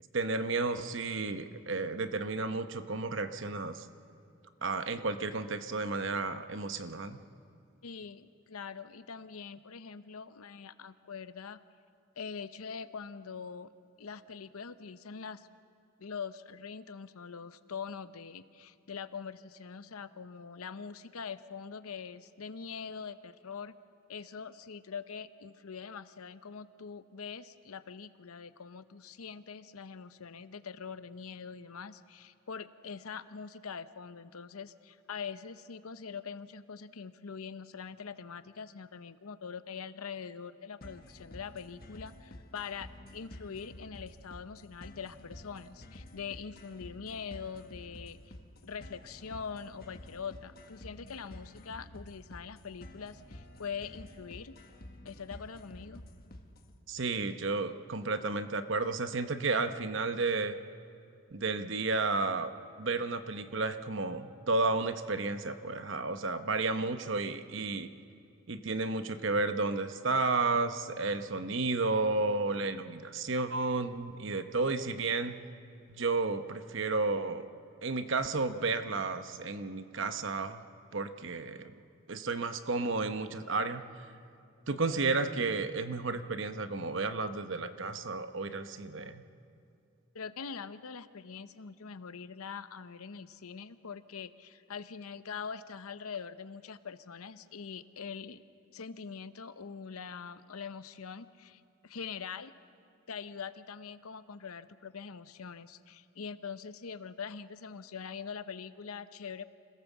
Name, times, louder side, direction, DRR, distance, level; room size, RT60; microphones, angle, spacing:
voice 1, 0.1-3.9 4.6-7.2 56.9-60.5 61.3-62.5 62.8-67.9 68.5-75.3 75.9-77.5 77.8-80.6 80.9-81.7 82.1-83.8 84.7-89.2, right 3 dB, 60° right, 10 dB, 0.9 m, -32 dB
voice 2, 7.8-11.6 12.2-13.7 14.0-15.5 16.0-23.7 24.1-48.3 48.6-54.6 55.0-56.0 90.1-98.4 98.7-102.5 103.1-109.4, left 6 dB, 90° left, 13 dB, 0.8 m, -43 dB
sound 1, 40.8-56.8, left 1 dB, 45° left, 1.4 m, -50 dB
26.0 x 16.5 x 7.3 m, 2.5 s
head